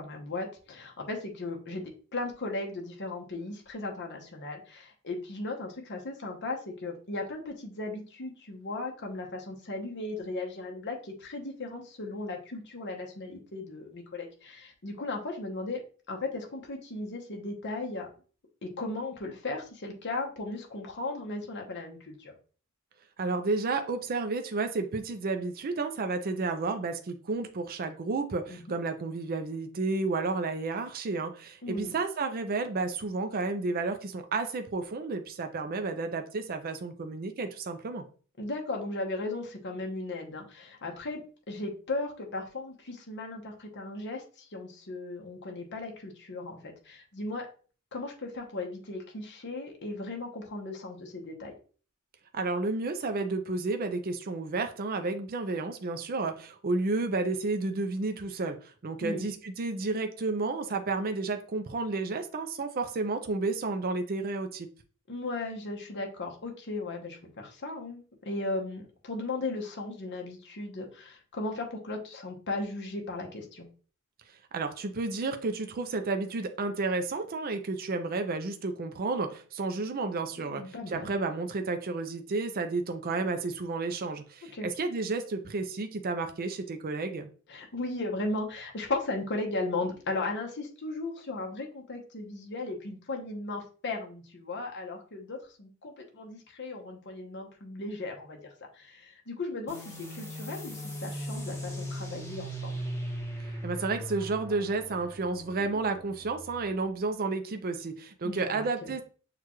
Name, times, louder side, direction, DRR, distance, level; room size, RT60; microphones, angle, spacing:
voice 1, 0.0-15.8 16.1-18.1 18.6-22.3 28.5-28.7 31.6-31.9 38.4-47.5 47.9-51.5 59.0-59.2 65.1-73.7 80.4-81.1 84.5-84.7 87.5-102.8 108.2-108.9, left 2 dB, 55° left, 2 dB, 1.0 m, -36 dB
voice 2, 23.2-38.0 52.3-58.6 58.8-64.7 74.5-87.3 103.6-109.0, right 3 dB, 45° right, 7 dB, 0.5 m, -31 dB
sound 1, 99.7-106.9, equal, 15° left, 1.0 m, -39 dB
6.4 x 2.4 x 3.0 m, 0.39 s
head